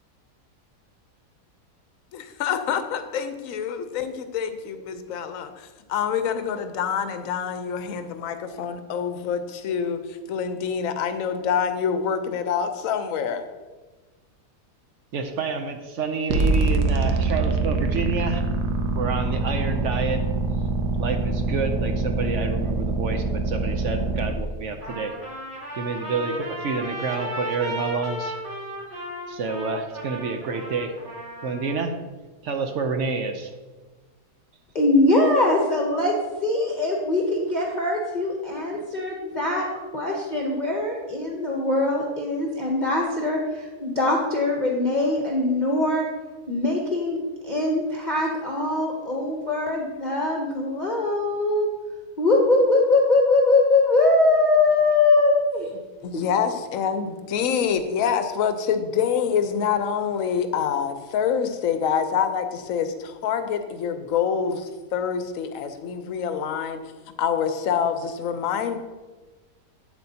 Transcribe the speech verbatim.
Thank you, thank you, thank you, Miss Bella. Uh, we're gonna go to Don, and Don, you'll hand the microphone over to Glendina. I know, Don, you're working it out somewhere. Yes, ma'am. It's sunny and eighty in uh, Charlottesville, Virginia. We're on the iron diet. Life is good, like somebody, I remember the voice, but somebody said, God woke me up today. Give me the ability to put my feet on the ground, put air in my lungs. So uh, it's going to be a great day. Glendina, tell us where Renee is. Yeah, so let's see if we can get her to answer that question. Where in the world is Ambassador Doctor Renee Noor making impact all over the globe? Woo, woo, woo, woo, woo, woo, woo, woo. Yes, indeed. Yes. Well, today is not only uh, Thursday, guys. I like to say it's Target Your Goals Thursday as we realign ourselves. It's a reminder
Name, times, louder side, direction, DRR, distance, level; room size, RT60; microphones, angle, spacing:
voice 1, 2.1-13.4 55.7-66.8 67.2-68.8, left 7 dB, 65° left, 8 dB, 1.0 m, -26 dB
voice 2, 15.1-18.4 18.9-20.2 21.0-25.2 25.7-28.3 29.3-30.9 31.4-31.9 32.4-33.5, right 4 dB, 60° right, 6 dB, 0.8 m, -28 dB
sound 1, 16.3-24.3, right 3 dB, 80° right, 1.3 m, -24 dB
Trumpet, 24.8-31.8, right 1 dB, 45° right, 3.3 m, -35 dB
voice 3, 34.7-36.1 36.4-39.7 39.9-46.1 46.5-47.2 47.4-51.7 52.2-55.7 56.1-56.2, left 2 dB, 35° left, -1 dB, 0.8 m, -22 dB
8.8 x 8.0 x 2.8 m, 1.3 s
omnidirectional pair, 1.7 m